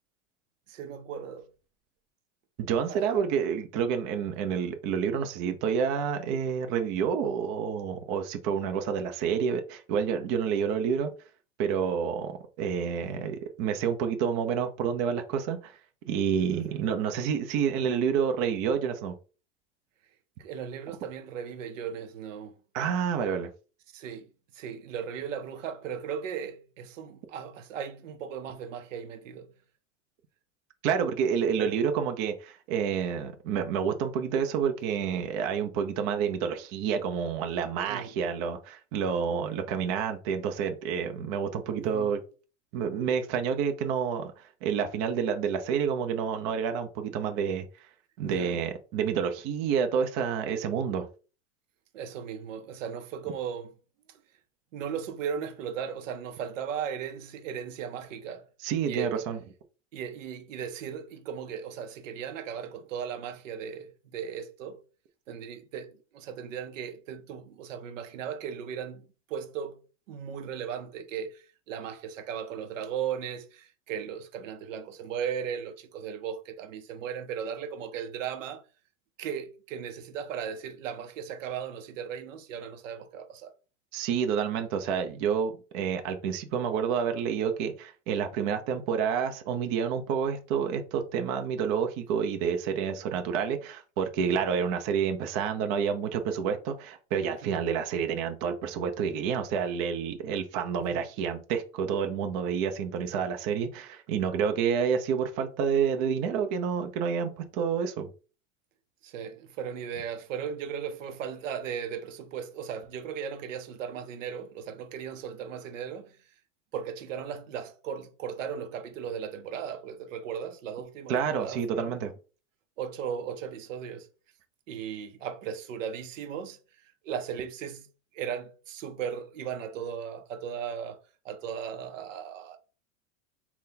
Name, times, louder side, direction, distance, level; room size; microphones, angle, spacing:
voice 1, 0.7-1.5 2.9-3.0 13.0-13.3 16.7-16.9 20.4-22.5 23.9-24.3 24.5-29.5 31.6-31.7 37.9-38.1 41.9-42.1 48.2-48.6 51.9-53.7 54.7-58.5 58.8-59.1 59.9-64.8 65.3-69.8 70.1-78.6 79.2-83.5 94.3-94.4 97.4-97.5 100.9-101.0 109.0-116.2 116.7-121.9 122.8-124.1 124.7-126.6 127.0-127.9 128.1-131.0 131.2-132.6, right 8 dB, 85° right, 0.8 m, -37 dB
voice 2, 2.6-11.1 11.6-15.7 16.1-19.2 22.7-23.5 30.8-42.2 42.7-47.7 48.2-51.1 58.6-59.4 83.9-108.1 121.1-122.1, right 7 dB, 45° right, 0.7 m, -29 dB
3.9 x 2.3 x 3.8 m
supercardioid pair, 135°, 38 cm